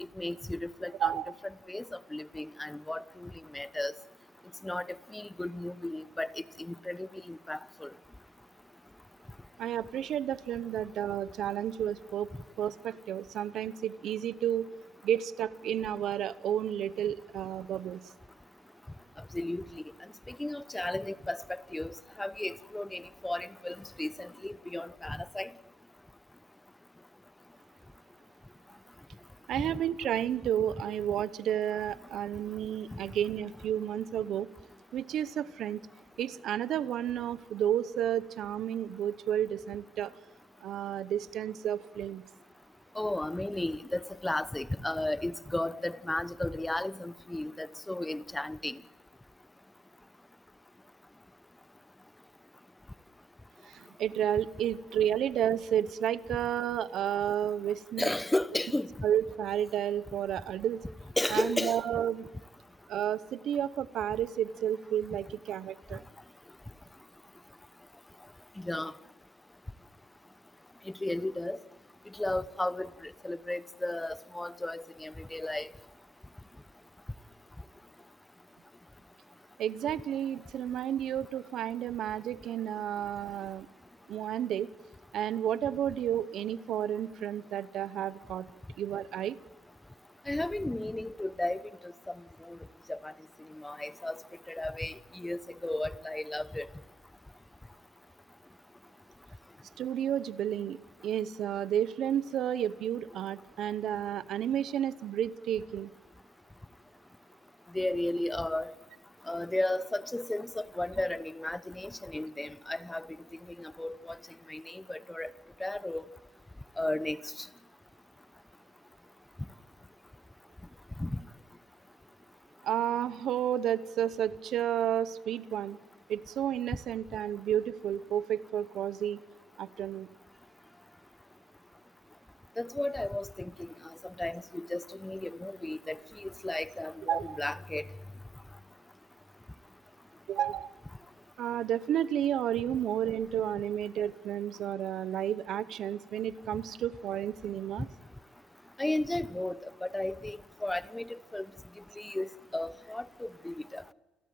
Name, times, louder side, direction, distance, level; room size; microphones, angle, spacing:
voice 1, 0.2-1.2 1.7-3.9 4.6-6.3 6.6-7.9 19.3-19.8 20.3-25.5 43.0-48.8 58.0-58.9 61.2-61.8 68.6-68.9 71.0-71.6 72.2-75.7 90.3-92.1 92.5-92.6 92.9-93.1 93.6-94.2 94.5-96.7 107.7-108.7 109.3-113.1 113.6-114.2 114.5-115.3 115.6-116.0 116.8-117.5 121.0-121.1 132.6-133.7 134.0-137.9 148.8-151.5 152.0-153.8, left 1 dB, 10° left, 0.9 m, -34 dB
voice 2, 1.0-1.3 9.6-12.3 12.6-14.7 15.0-18.0 29.5-34.5 34.9-35.8 36.2-40.1 40.6-42.2 53.7-58.1 59.0-60.8 61.3-62.3 62.9-66.0 79.6-83.7 84.1-84.7 85.1-88.5 88.8-89.4 99.8-100.8 101.0-105.9 122.6-125.8 126.1-129.2 129.6-130.1 137.1-137.2 140.3-140.7 141.4-147.9, right 10 dB, 75° right, 0.9 m, -31 dB
29.0 x 13.5 x 7.8 m
cardioid pair, 90°, 0 cm